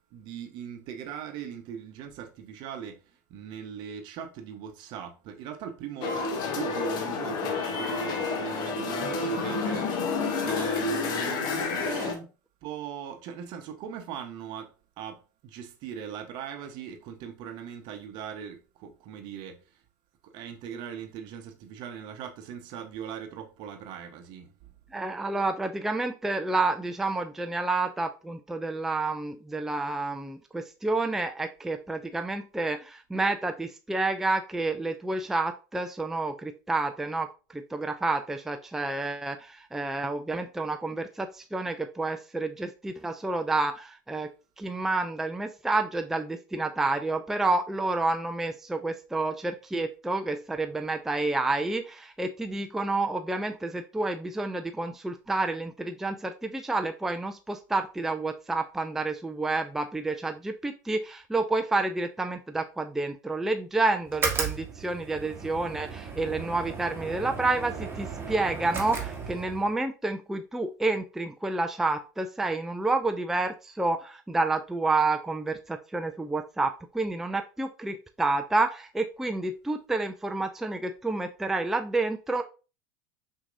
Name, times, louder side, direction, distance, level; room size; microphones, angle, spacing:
voice 1, 0.1-12.3 12.6-19.8 20.2-24.7 64.7-64.8, right 8 dB, 50° right, 0.8 m, -40 dB
sound 1, 6.0-12.1, left 4 dB, 45° left, 0.8 m, -29 dB
voice 2, 24.9-44.3 44.6-82.4, right 2 dB, 5° right, 0.4 m, -29 dB
Oven on off, 64.1-69.7, right 5 dB, 25° right, 1.1 m, -35 dB
5.8 x 2.8 x 2.5 m
figure-of-eight pair, 75°, 10 cm